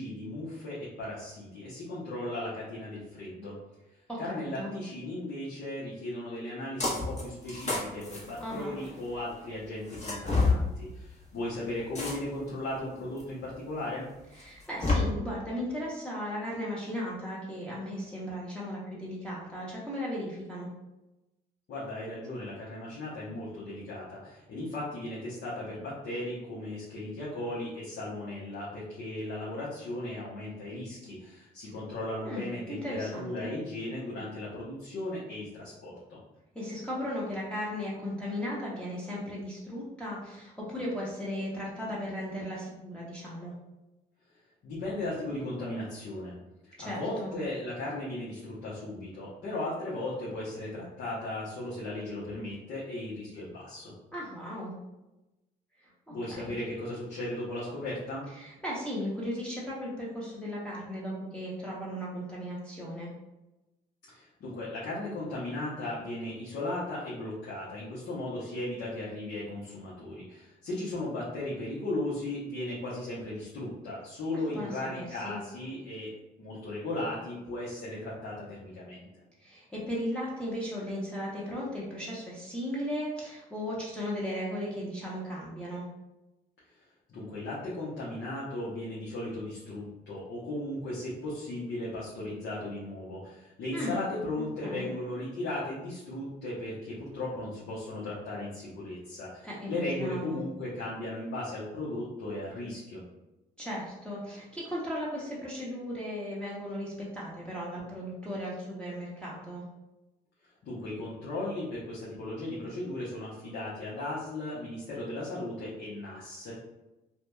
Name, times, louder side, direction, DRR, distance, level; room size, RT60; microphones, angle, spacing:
voice 1, 0.0-3.5 4.2-14.1 21.7-36.2 44.6-46.3 46.8-53.9 56.1-58.3 64.1-76.1 76.4-79.1 87.1-103.0 110.6-116.5, left 1 dB, 60° left, -8 dB, 0.8 m, -36 dB
voice 2, 4.1-4.7 8.4-8.8 14.3-20.7 32.2-33.5 36.5-43.5 46.8-47.3 54.1-54.7 55.8-55.9 56.3-56.5 58.3-63.1 74.3-75.4 79.4-85.8 93.7-94.0 94.4-94.9 99.4-100.4 103.6-109.6, equal, 5° left, -7 dB, 0.8 m, -36 dB
sound 1, 6.8-7.2 7.5-9.0 9.9-10.6 11.9-12.5 13.2-13.3 14.4-14.9, left 3 dB, 35° left, 1.1 m, -28 dB
2.7 x 2.1 x 2.2 m, 0.99 s
supercardioid pair, 55°, 21 cm